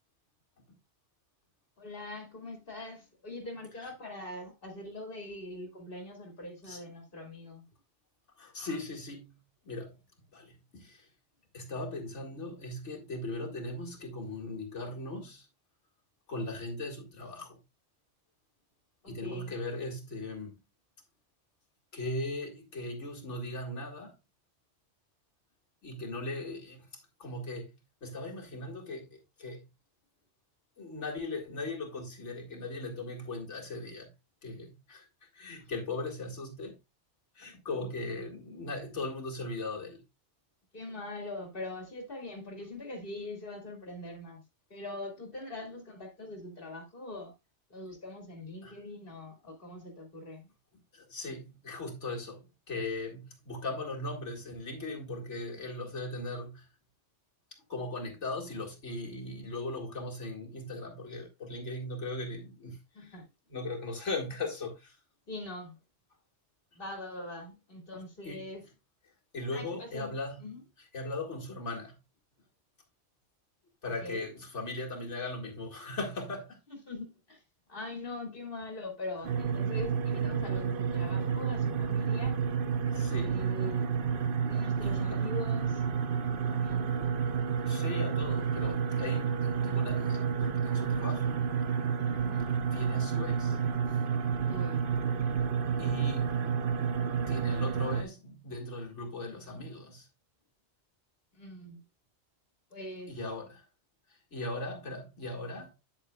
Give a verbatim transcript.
Hola, ¿cómo estás? Oye, te marcaba para hacer lo del cumpleaños sorpresa de nuestro amigo. Sí, sí, sí. Mira, vale. Estaba pensando, es que de primero tenemos que comunicarnos con la gente de su trabajo y Ok, tenemos que ver este, que, que ellos no digan nada y que no le... Como que me estaba imaginando que, que nadie, le, nadie lo considere, que nadie le tome en cuenta ese día, que, que el pobre se asuste, como que na- todo el mundo se ha olvidado de él. qué malo, pero sí está bien, porque siento que sí se va a sorprender más. Pero tú tendrás los contactos de su trabajo o los buscamos en LinkedIn o, o cómo se te ocurre. Sí, justo eso, que buscamos los nombres en LinkedIn porque él los debe tener como conectados y, los, y luego lo buscamos en Instagram porque por LinkedIn no creo que, no creo que nos hagan caso. Sí, no, va, va, va, va. Y, Entonces, y ah, ¿qué luego he pasó? hablado, Ujú. he hablado con su hermana Ok. para que su familia también le haga lo mismo. Ay, no, qué malo, pero entonces invitamos a los del trabajo, a su familia Sí, y, y nuestros amigos también. sí, a todos, pero hay, tengo una duda. En su trabajo tiene a su ex Uy, y tiene el otro ex dentro del grupo de los amigos. mm, Y pues ahora, y ahora, espera, y ahora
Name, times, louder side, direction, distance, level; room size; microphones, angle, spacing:
voice 1, 1.8-7.7 19.0-19.5 40.7-44.4 44.7-47.3 47.7-50.5 62.9-63.3 65.3-65.7 66.7-68.6 69.5-70.1 70.4-70.6 73.9-74.3 76.7-77.4 77.7-82.4 83.1-83.9 84.5-85.8 86.3-87.0 92.2-92.5 94.4-94.9 101.3-101.8 102.7-103.2, left 2 dB, 50° left, 2.4 m, -42 dB
voice 2, 8.4-9.3 9.6-9.9 10.3-11.1 11.5-15.5 16.3-17.6 19.1-20.5 21.9-24.1 25.8-26.9 27.2-27.7 28.0-29.6 30.8-34.1 34.4-36.8 37.4-40.0 48.6-48.8 50.9-56.7 57.7-63.2 63.5-65.0 68.2-68.5 69.3-70.5 70.9-71.9 73.8-76.6 82.9-83.4 84.8-85.2 87.6-91.5 92.7-93.6 95.8-96.4 97.3-100.1 103.1-103.6 104.3-105.7, left 2 dB, 90° left, 2.4 m, -38 dB
sound 1, 79.2-98.0, right 7 dB, 55° right, 1.0 m, -30 dB
9.1 x 8.4 x 2.3 m
omnidirectional pair, 1.2 m